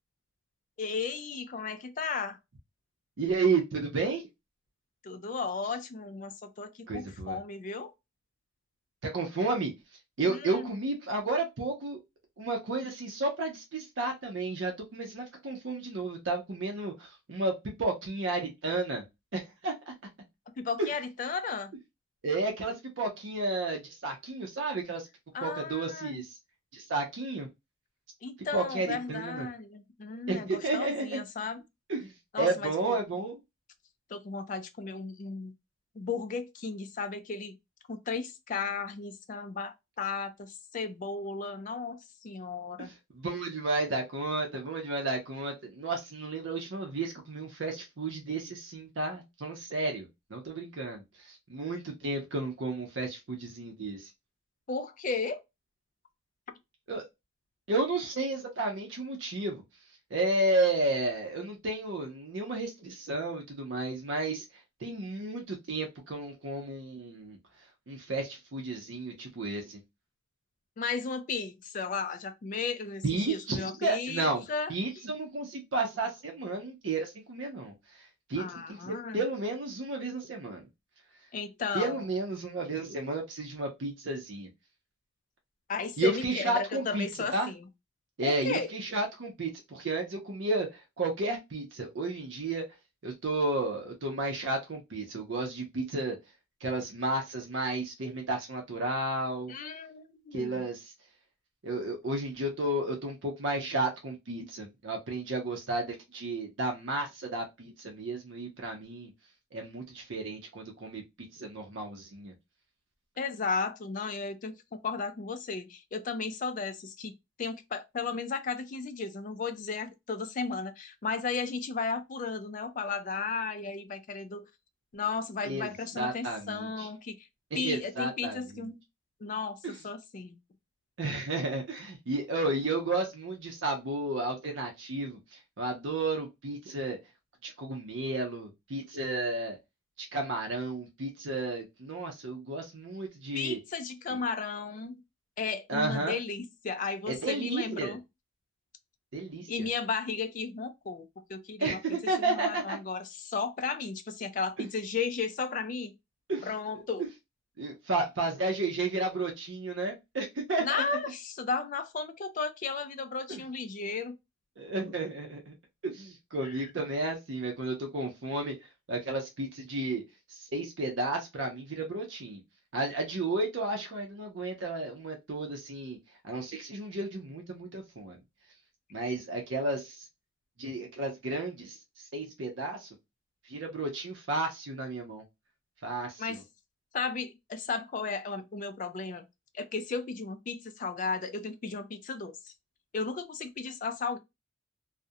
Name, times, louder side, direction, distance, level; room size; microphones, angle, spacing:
voice 1, 0.8-2.4 5.0-7.9 10.3-10.7 20.6-21.7 25.3-26.2 28.2-31.6 32.3-33.0 34.1-35.5 36.0-37.6 37.9-42.9 54.7-55.4 70.8-74.7 78.4-79.2 81.3-82.1 85.7-87.7 88.2-88.7 99.5-100.6 113.2-117.1 117.4-124.5 124.9-127.3 127.5-128.8 129.2-130.4 143.3-145.0 145.4-148.0 149.5-155.9 156.5-157.0 160.6-164.2 166.4-166.6 186.2-186.4 186.9-189.2 189.5-192.5 192.9-194.2, left 5 dB, 40° left, 0.3 m, -34 dB
voice 2, 3.2-4.3 6.9-7.4 9.0-9.7 10.2-12.0 12.4-19.0 19.3-19.9 20.8-20.9 22.2-25.1 25.4-26.4 26.7-27.5 28.5-29.5 30.3-31.2 31.9-33.4 42.8-54.1 56.9-57.0 57.7-59.6 60.1-64.4 64.8-67.4 67.9-69.8 73.0-74.4 74.7-78.0 78.3-80.6 81.7-84.5 86.0-87.5 88.2-92.7 93.0-96.2 96.6-99.5 100.3-100.9 101.6-109.1 109.5-111.0 111.3-112.3 125.4-126.9 127.5-128.4 131.0-137.0 137.4-139.6 140.0-143.6 144.1-144.2 145.7-146.2 147.1-148.0 149.1-149.7 151.6-152.8 156.3-156.5 157.6-160.9 163.3-163.4 164.6-165.5 165.8-168.6 168.9-170.0 170.3-172.4 172.7-176.0 176.2-178.2 178.9-180.1 180.6-182.9 183.4-185.2 185.8-186.4, right 2 dB, 70° right, 0.6 m, -32 dB
2.4 x 2.1 x 2.6 m
head